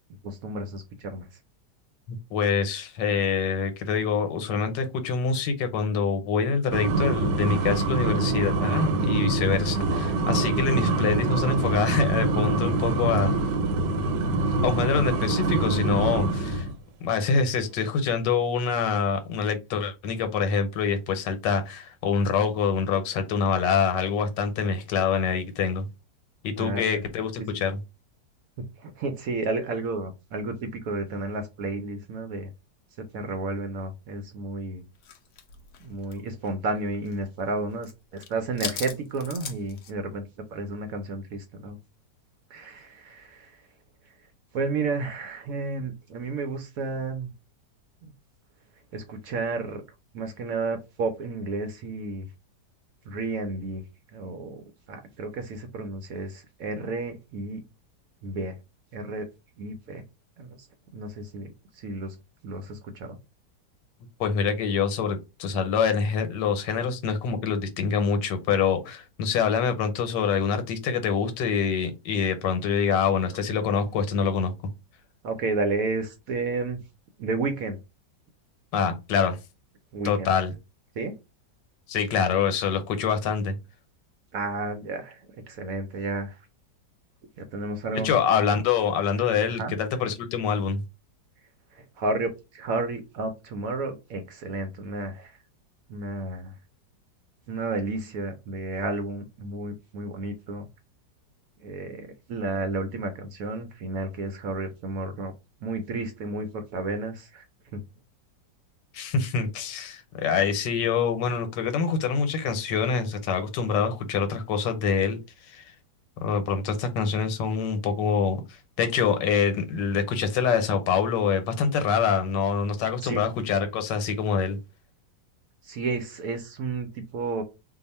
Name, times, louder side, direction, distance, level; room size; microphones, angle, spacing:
voice 1, 0.2-1.3 26.6-27.0 28.6-32.5 33.1-34.8 35.8-40.2 40.5-41.8 42.5-43.6 44.5-47.3 48.0-48.1 48.9-49.8 50.1-52.3 53.0-53.8 54.1-57.6 58.2-58.6 58.9-59.3 59.6-60.0 60.4-60.7 60.9-62.2 62.4-63.2 73.3-73.4 75.2-76.8 77.2-77.8 79.9-80.4 81.0-81.2 84.3-86.4 87.4-88.1 89.5-89.7 91.7-95.4 95.9-96.5 97.5-100.7 101.6-105.3 105.6-107.5 107.7-107.8 123.0-123.2 125.6-127.4, right 3 dB, 70° right, 0.9 m, -32 dB
voice 2, 2.1-13.3 14.6-16.7 17.0-25.9 26.4-27.8 64.2-74.5 78.7-79.4 80.0-80.5 81.9-83.5 88.0-90.8 108.9-115.2 115.5-115.6 116.2-118.4 118.8-124.6, left 6 dB, 85° left, 1.3 m, -25 dB
sound 1, 6.7-16.8, right 2 dB, 85° right, 1.3 m, -25 dB
sound 2, 35.0-37.2 37.5-37.9 38.2-39.9, left 8 dB, 70° left, 0.7 m, -39 dB
2.8 x 2.4 x 4.0 m
omnidirectional pair, 1.9 m